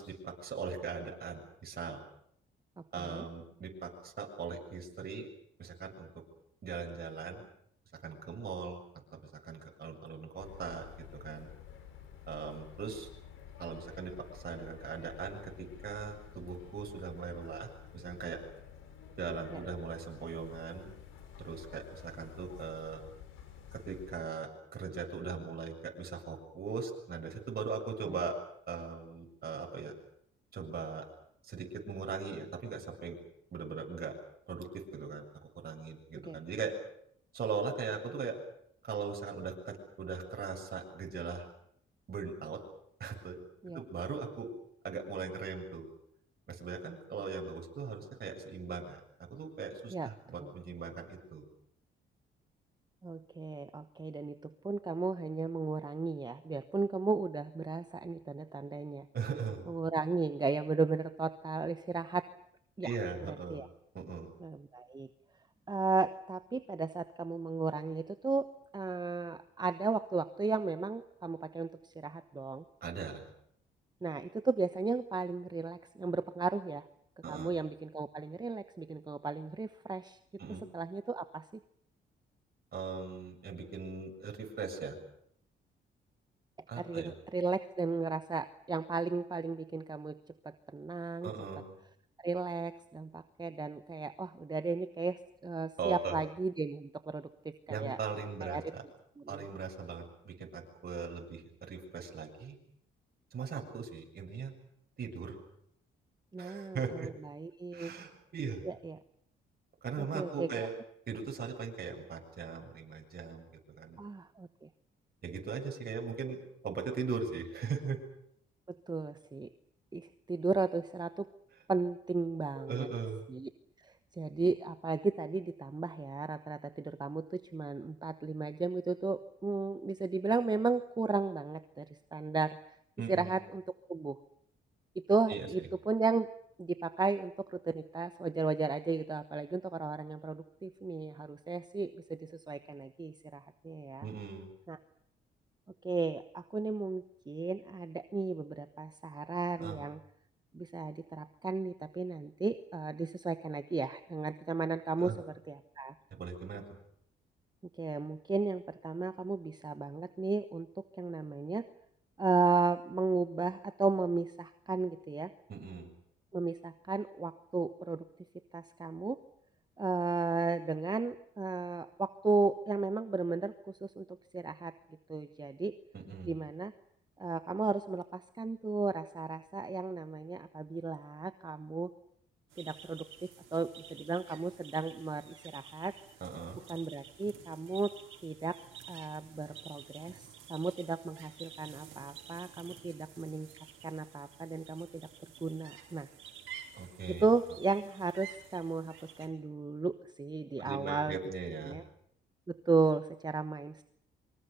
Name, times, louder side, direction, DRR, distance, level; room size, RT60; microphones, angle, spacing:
voice 1, 0.0-2.0 2.9-5.3 5.6-6.1 6.6-7.4 8.0-8.8 9.1-11.5 12.3-13.1 13.6-18.4 19.2-20.9 21.4-23.0 23.7-28.4 28.7-29.9 30.5-31.0 31.4-33.2 33.5-34.1 34.5-35.3 35.6-36.7 37.3-38.4 38.8-41.5 42.1-42.6 43.0-43.4 43.7-44.5 44.8-45.9 46.5-49.0 49.3-51.5 59.1-59.6 62.8-63.7 63.9-64.3 72.8-73.2 77.2-77.5 80.4-80.6 82.7-85.0 86.7-87.1 91.2-91.7 95.8-96.2 97.7-98.8 99.3-102.6 103.3-104.5 105.0-105.4 106.4-107.1 107.7-108.6 109.8-110.8 111.1-114.0 115.2-116.4 116.6-118.0 122.5-123.2 133.0-133.4 135.3-135.7 144.0-144.5 149.6-149.8 155.0-155.2 156.1-156.6 165.5-165.9 175.9-176.4 186.2-186.6 196.7-197.3 200.6-201.8, right 5 dB, 50° right, 0 dB, 7.5 m, -39 dB
sound 1, 10.4-24.1, left 8 dB, 90° left, 5.1 m, -51 dB
voice 2, 53.0-59.1 59.7-62.3 62.8-63.0 63.3-63.7 64.4-65.1 65.7-68.5 68.7-72.6 74.0-76.9 77.3-80.2 80.7-81.6 86.8-90.2 90.4-91.3 92.2-98.0 98.4-98.6 99.2-99.4 106.3-107.9 108.6-109.0 110.1-110.7 114.0-114.7 118.7-119.5 119.9-121.3 121.7-122.9 123.3-123.5 123.8-131.9 132.1-132.8 133.1-133.6 133.9-134.2 134.9-136.3 136.6-144.1 144.7-144.8 145.8-150.0 150.5-155.1 155.5-155.9 157.8-161.6 162.2-165.3 166.3-168.0 168.5-169.2 169.8-174.1 174.3-174.7 175.1-175.7 176.3-176.7 177.2-181.9 182.6-185.9 186.7-187.9 188.2-188.6 188.9-193.5 193.8-195.1 195.4-196.1 197.2-201.2 201.6-201.8 202.5-203.8, right 4 dB, 20° right, 12 dB, 1.1 m, -34 dB
sound 2, 182.5-199.3, right 10 dB, 85° right, 5.1 m, -52 dB
26.5 x 25.0 x 6.9 m, 0.70 s
cardioid pair, 90°, 20 cm